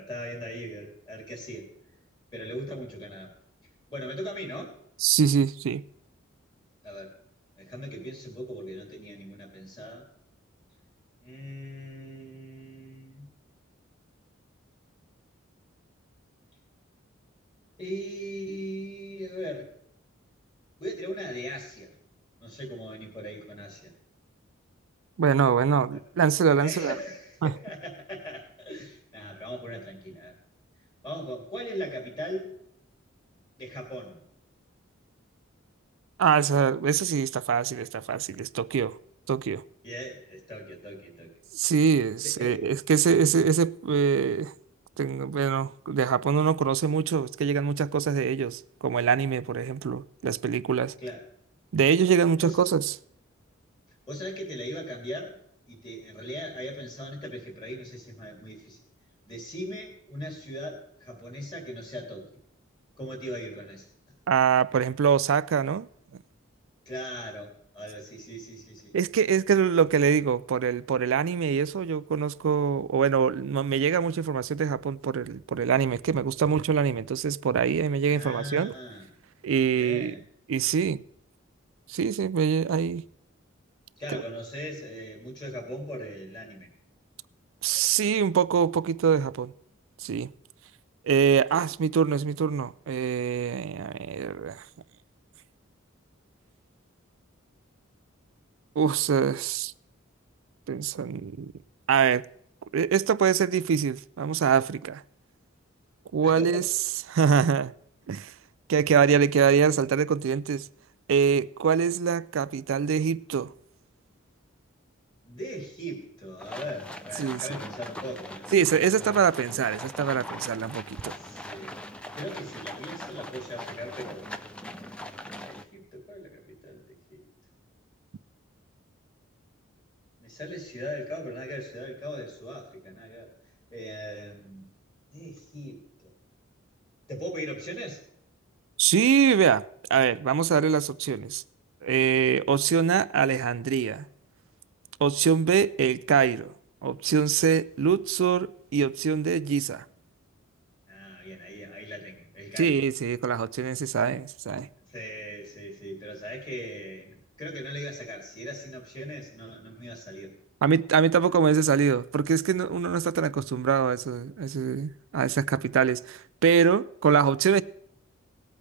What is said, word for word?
Estaba viendo ahí a ver qué hacía. Pero le gusta mucho Canadá. Bueno, me toca a mí, ¿no? Sí, sí, sí. A ver, déjame que piense un poco porque no tenía ninguna pensada. Mm... Y... a ver... voy a tirar una de Asia. No sé cómo venir por ahí con Asia. Bueno, bueno, láncelo, láncelo. Nada, pero vamos a poner tranquila. Vamos con, ¿cuál es la capital de Japón? Ah, esa, esa sí está fácil, está fácil. Es Tokio, Tokio. Yeah, es Tokio, Tokio, Tokio. Sí, es, eh, es que ese, ese, ese eh, tengo- bueno, de Japón uno conoce mucho, es que llegan muchas cosas de ellos, como el anime, por ejemplo, las películas. Claro. De ellos llegan muchas Vos, cosas. vos sabés que te la iba a cambiar y te, en realidad había pensado en esta, pero es que por ahí no sé si es más- muy difícil. Decime una ciudad japonesa que no sea Tokio. ¿Cómo te iba a ir con eso? Ah, por ejemplo, Osaka, ¿no? Claro, ahora sí, sí, sí, sí, sí. Es que es que lo que le digo, por el, por el anime y eso yo conozco, o bueno, no- me llega mucha información de Japón por el, por el anime, es que me gusta mucho el anime, entonces por ahí, ahí me llega información Ah, y, bien. y sí, sí, sí, me lle- ahí. Claro, conoces eh, mucho de Japón por el anime. Sí, un poco, un poquito de Japón. Sí. Eh, ah, es mi turno, es mi turno. Eh, a ver. Uf, es- pensan- A ver, e- esto puede ser difícil. Vamos a África. ¿Cuál es? ¿Qué, qué varía, qué varía saltar de continentes? Eh, ¿cuál es la capital de Egipto? De Egipto, a ver, bueno, Sí, déjame sí. pensar un poco, Sí, esa, esa está para pensar, esa está para pensarla un poquito. sí. Creo que si la pienso la puedo llegar a sacar, pero Egipto, ¿cuál es la capital de Egipto? Me sale Ciudad del Cabo, pero nada que ver, Ciudad del Cabo de Sudáfrica, nada que ver. Eh, de Egipto. ¿Te puedo pedir opciones? Sí, vea. A ver, vamos a darle las opciones. Eh, opción A, Alejandría. Opción B, El Cairo. Opción C, Luxor. Y opción D, Giza. Ah, bien, ahí, ahí la tengo, el Cairo. Sí, sí, con las opciones se sabe, se sabe. Sí, sí, sí, pero sabes que creo que no le iba a sacar. Si era sin opciones, no, no me iba a salir. A mí, a mí tampoco me hubiese salido, porque es que no- uno no está tan acostumbrado a eso, a ese- a esas capitales. Pero con las opciones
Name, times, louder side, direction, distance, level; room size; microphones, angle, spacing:
voice 1, 0.0-1.7 2.3-3.3 3.9-4.8 6.8-7.2 7.6-10.1 11.2-13.3 17.8-19.7 20.8-22.0 22.4-23.9 25.8-26.0 26.6-30.4 31.0-32.5 33.6-34.2 39.8-41.3 42.2-42.6 51.0-51.2 52.4-52.7 54.1-55.4 55.7-58.8 59.3-62.3 63.0-63.9 66.8-69.0 78.1-79.1 79.7-80.2 84.0-86.7 106.2-106.7 115.2-118.5 119.0-119.2 121.1-121.7 122.1-124.3 125.4-127.3 130.2-133.3 133.7-134.7 135.1-136.1 137.1-138.0 150.9-152.8 154.9-160.3, equal, 20° left, 3.0 m, -39 dB
voice 2, 5.0-5.8 25.2-26.9 27.4-27.5 36.2-38.9 39.3-39.6 41.5-44.5 45.0-50.9 51.7-52.8 64.3-65.9 68.9-78.7 79.4-80.1 80.5-81.0 81.9-83.0 84.1-84.2 87.6-89.5 90.0-90.3 91.1-94.6 98.8-99.7 100.7-101.5 101.9-102.2 102.7-105.0 106.1-106.6 107.1-107.7 108.1-108.3 108.7-110.6 111.1-113.5 117.2-117.4 118.5-121.1 138.8-139.6 139.9-141.4 141.8-144.0 145.0-146.5 146.8-149.8 152.6-154.7 160.6-167.6, right 7 dB, 75° right, 0.4 m, -24 dB
sound 1, 116.4-125.6, left 1 dB, 5° left, 0.5 m, -41 dB
19.0 x 8.5 x 3.3 m
head